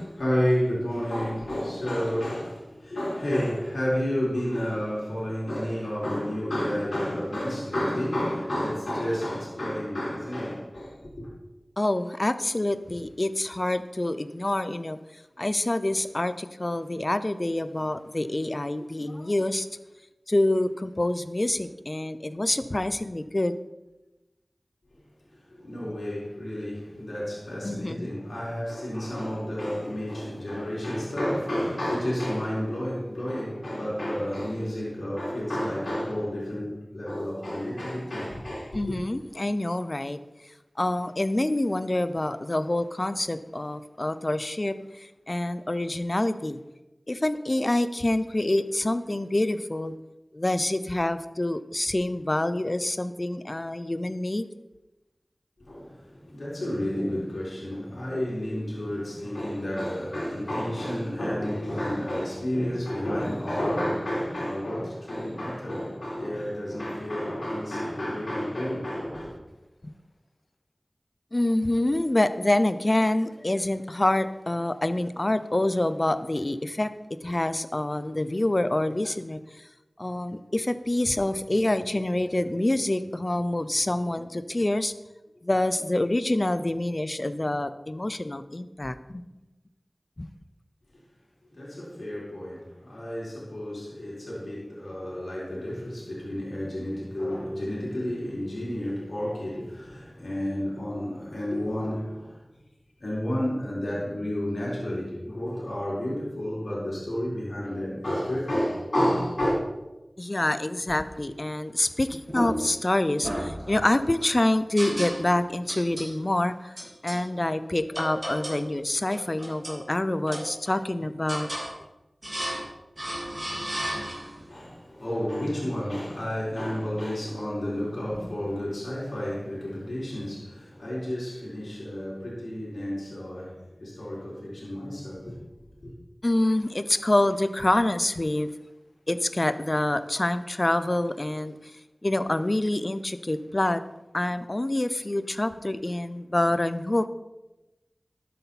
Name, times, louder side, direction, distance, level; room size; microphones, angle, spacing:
voice 1, 0.0-11.3 25.5-39.0 55.6-69.3 91.5-102.3 103.0-109.5 124.5-135.4 135.8-135.9, equal, 80° left, 4.1 m, -30 dB
voice 2, 11.8-15.0 15.4-19.7 20.3-23.5 27.6-28.1 38.7-40.2 40.8-46.6 47.1-49.9 50.3-54.5 69.8-69.9 71.3-76.9 77.2-79.7 80.0-84.9 85.4-89.3 90.2-90.3 110.2-116.8 117.0-121.5 128.2-128.3 136.2-138.5 139.1-141.6 142.0-143.8 144.1-147.1, left 1 dB, 40° left, 0.6 m, -26 dB
sound 1, 112.3-112.8 113.2-114.1 114.8-115.4 115.7-116.1 116.8-117.2 117.9-118.7 119.1-119.8 120.3-120.9 121.3-121.7 122.2-122.7 123.0-124.4, right 1 dB, 25° right, 2.8 m, -34 dB
12.5 x 8.6 x 4.2 m
wide cardioid pair, 50°, 0 cm